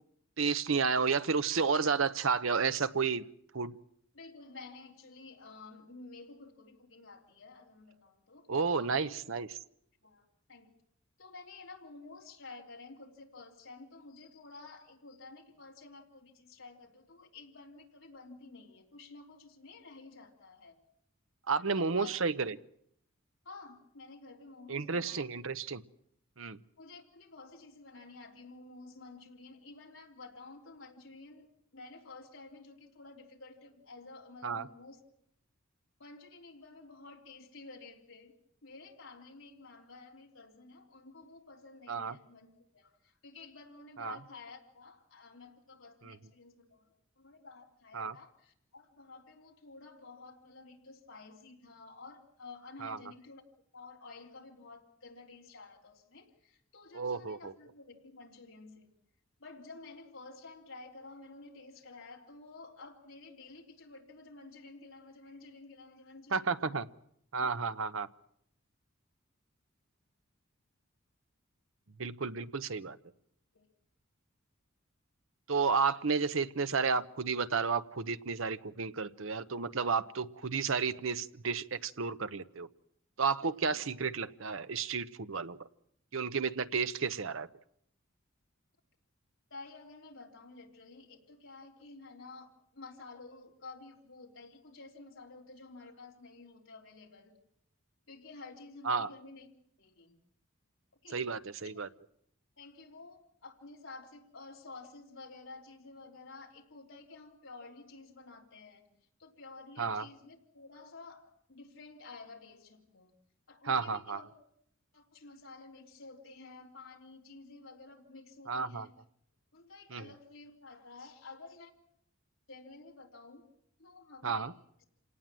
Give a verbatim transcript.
Test नहीं आया हो या फिर उससे और ज़्यादा अच्छा आ गया हो, ऐसा कोई फूड? बिल्कुल, मैंने एक्चुअली अ, मेरे को खुद को भी कुकिंग आती है अगर मैं बताऊँ तो। ओह! Nice, nice. हाँ, थैंक यू। तो मैंने ये ना मोमोज़ ट्राई करे हैं खुद से फर्स्ट टाइम, तो मुझे थोड़ा एक होता है ना कि फर्स्ट टाइम आप कोई भी चीज़ ट्राई करते हो तो वो एक बार में कभी बनती नहीं है, कुछ ना कुछ उसमें रह ही जाता है। आपने मोमोज़ और ट्राई करे? हाँ, मैंने घर पे मोमोज़ बनाए इंटरेस्टिंग, हैं। इंटरेस्टिंग। हुँ। मुझे एक्चुअली बहुत सी चीज़ें बनानी आती है, मोमोज़, मंचूरियन, इवन मैं बताऊँ तो मंचूरियन मैंने फर्स्ट टाइम में जो कि थोड़ा डिफ़िकल्ट ऐज़ अ मतलब हाँ। मोमोज़ मंचूरियन एक बार में बहुत टेस्टी बने थे। मेरे फैमिली में एक मेंबर है, मेरी कज़िन है, उनको वो पसंद नहीं हाँ, है मंचूरियन क्योंकि एक बार उन्होंने बाहर हाँ। खाया था अ, मैं खुद का पर्सनल हुँ, हुँ। एक्सपीरियंस बताऊँ तो उन्होंने बाहर खाया हाँ, था और वहाँ पे वो थोड़ा बहुत मतलब एक तो स्पाइसी था और अ, हाँ, हाँ। अनहाइजीनिक थोड़ा था और ऑयल का भी बहुत गंदा टेस्ट आ रहा था उसमें, तो मुझे ओह उससे हो, हो, नफ़रत हो! हो गई थी मंचूरियन से। बट जब मैंने फर्स्ट टाइम ट्राई करा और मैंने उन्हें टेस्ट कराया तो वो अब मेरे डेली पीछे पड़ते मुझे मंचूरियन खिला, मुझे मंचूरियन खिला, मुझे मंचूरियन खिला। हाँ, हाँ, हाँ, हाँ। बिल्कुल, बिल्कुल सही बात है। तो आपने जैसे इतने सारे आप खुद ही बता रहे हो, आप खुद ही इतनी सारी कुकिंग करते हो यार, तो मतलब आप तो खुद ही सारी इतनी स डिश एक्सप्लोर कर लेते हो। तो आपको क्या सीक्रेट लगता है स्ट्रीट फूड वालों का, कि उनके में इतना टेस्ट कैसे आ रहा है फिर? चाहे अगर मैं बताऊँ लिटरली एक तो क्या है कि है ना मसालों का भी वो होता है कि कुछ ऐसे मसाले होते हैं जो हमारे पास नहीं होते अवेलेबल क्योंकि हर चीज़ हमारे हाँ, घर में नहीं मिलेगी। ओके, सही बात है, सही बात है। है कि वो अपने हिसाब से और सॉसेस वगैरह चीज़ें वगैरह एक होता है कि हम प्योरली चीज़ बनाते हैं, तो प्योरली हाँ, चीज़ में थोड़ा-सा डिफरेंट आएगा टेस्ट हमको और हाँ, उनके हाँ, में क्या हाँ। होता है कुछ मसाले मिक्स होते हैं, पानी, चीज़ें वगैरह मिक्स हाँ, होती हाँ, हैं, हाँ। उनका एक हुँ, हुँ। अलग फ्लेवर आता है। अगर मैं जेन्युइनली बताऊँ तो हमें हाँ,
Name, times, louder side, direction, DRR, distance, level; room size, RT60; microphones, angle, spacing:
voice 1, 0.4-3.3 3.5-3.8 8.5-9.5 21.5-22.6 24.7-25.8 26.4-26.6 34.4-34.7 41.9-42.2 44.0-44.2 46.1-46.2 47.9-48.1 52.8-53.0 56.9-57.5 66.3-66.9 67.3-68.1 72.0-73.0 75.5-82.7 83.2-85.6 86.1-87.5 98.9-99.1 101.1-101.9 109.8-110.1 113.6-114.2 118.5-118.9 119.9-120.1 124.2-124.5, right 5 dB, 70° right, 13 dB, 0.9 m, -32 dB
voice 2, 4.1-8.5 8.8-9.2 10.0-10.7 11.2-20.8 21.5-22.1 23.4-25.3 26.8-31.5 31.7-35.0 36.0-38.3 38.6-46.8 47.2-53.5 53.7-58.9 59.4-66.8 73.5-73.7 83.4-83.8 89.5-97.3 98.1-99.5 99.8-100.1 101.0-101.3 101.6-101.8 102.6-108.9 109.2-113.1 113.5-114.3 114.9-118.9 119.5-121.7 122.5-123.4 123.8-124.5, left 3 dB, 70° left, 0 dB, 3.6 m, -51 dB
27.0 x 18.5 x 7.6 m, 0.72 s
head